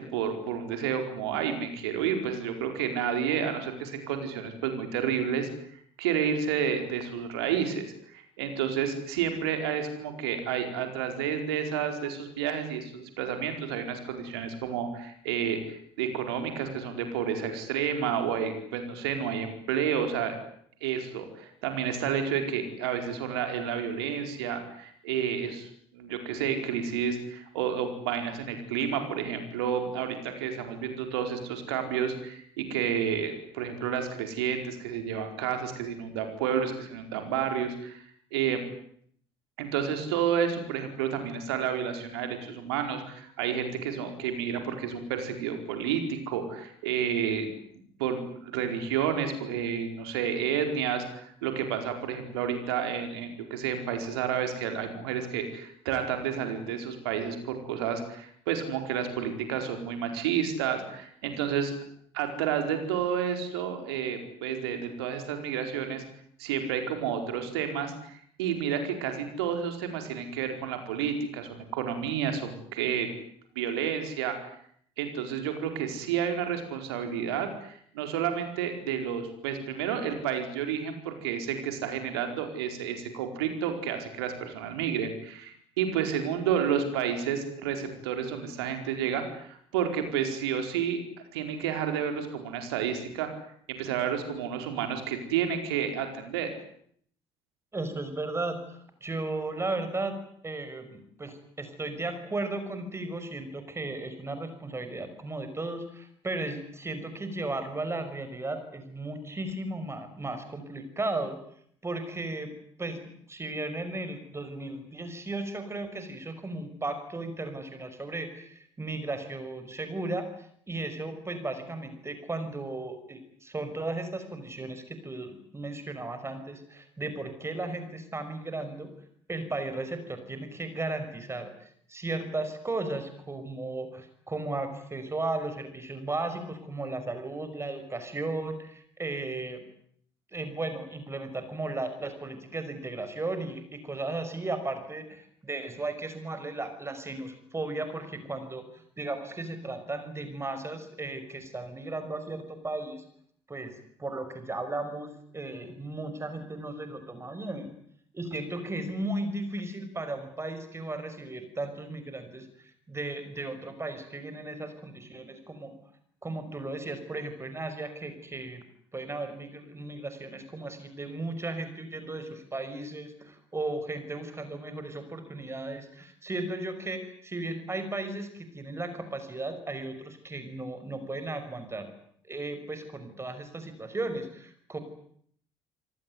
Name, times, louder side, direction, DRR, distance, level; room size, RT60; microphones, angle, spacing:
voice 1, 0.0-5.5 6.0-20.4 20.8-38.0 38.3-38.6 39.6-47.5 48.0-61.7 62.1-66.0 66.4-73.1 73.5-74.5 75.0-91.0 91.3-93.3 93.7-96.5, right 8 dB, 70° right, 6 dB, 4.7 m, -30 dB
voice 2, 97.7-111.4 111.8-112.5 112.8-128.9 129.3-139.6 140.3-148.6 149.0-153.0 153.5-153.7 154.0-157.7 158.1-165.8 166.2-168.6 168.9-181.9 182.2-184.8, right 2 dB, 20° right, 8 dB, 5.9 m, -35 dB
28.5 x 19.0 x 9.6 m, 0.65 s
figure-of-eight pair, 55°, 14 cm